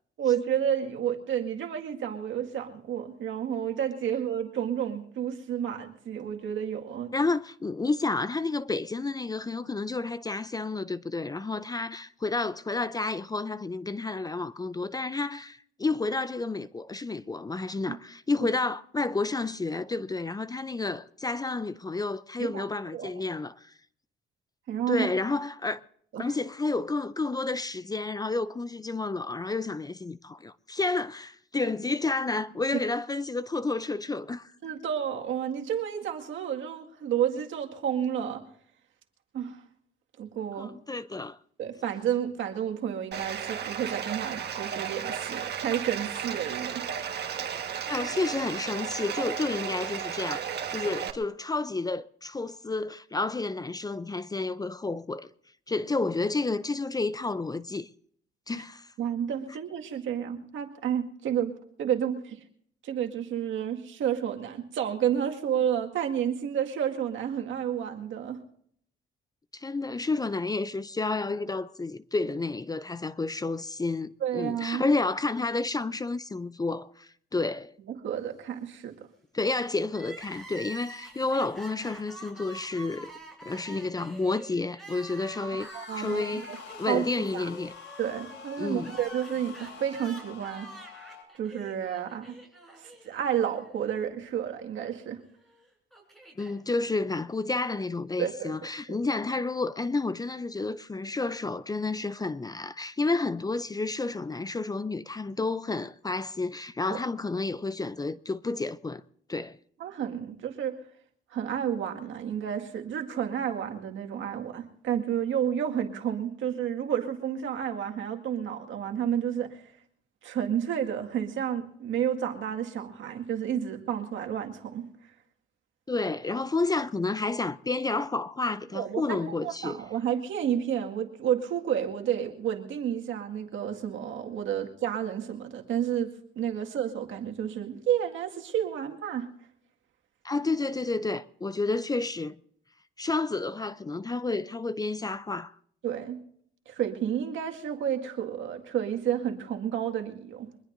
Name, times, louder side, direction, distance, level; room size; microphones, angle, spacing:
voice 1, 0.2-7.1 17.9-18.0 22.4-23.1 24.7-25.1 26.1-26.3 34.6-38.4 39.3-39.6 40.2-40.7 41.6-47.0 58.5-58.6 59.0-61.5 61.8-62.4 62.8-68.4 74.2-74.8 77.9-79.0 85.7-86.6 86.9-87.5 88.0-90.7 91.3-92.4 92.8-95.2 98.2-98.6 98.9-99.0 106.9-107.0 109.8-110.8 111.3-119.6 120.2-124.9 128.7-136.1 136.4-139.3 145.8-146.2 146.7-150.5, right 9 dB, 75° right, 2.0 m, -31 dB
voice 2, 7.1-23.6 24.9-25.8 26.2-34.5 40.6-41.4 47.9-55.3 55.7-57.9 58.5-58.9 69.5-77.7 79.3-83.1 83.4-85.7 86.0-86.5 86.8-87.7 88.6-88.9 96.4-109.0 109.3-109.6 125.9-129.8 140.2-142.4 143.0-145.5, left 3 dB, 20° left, 0.5 m, -30 dB
Bathtub (filling or washing), 43.1-51.1, right 8 dB, 55° right, 1.5 m, -34 dB
Crying sobbing, 79.9-94.0 94.3-94.4 95.4-96.5, right 2 dB, ahead, 7.0 m, -47 dB
sound 1, 85.6-91.2, left 7 dB, 75° left, 3.6 m, -46 dB
23.0 x 21.0 x 2.6 m
cardioid pair, 90°, 20 cm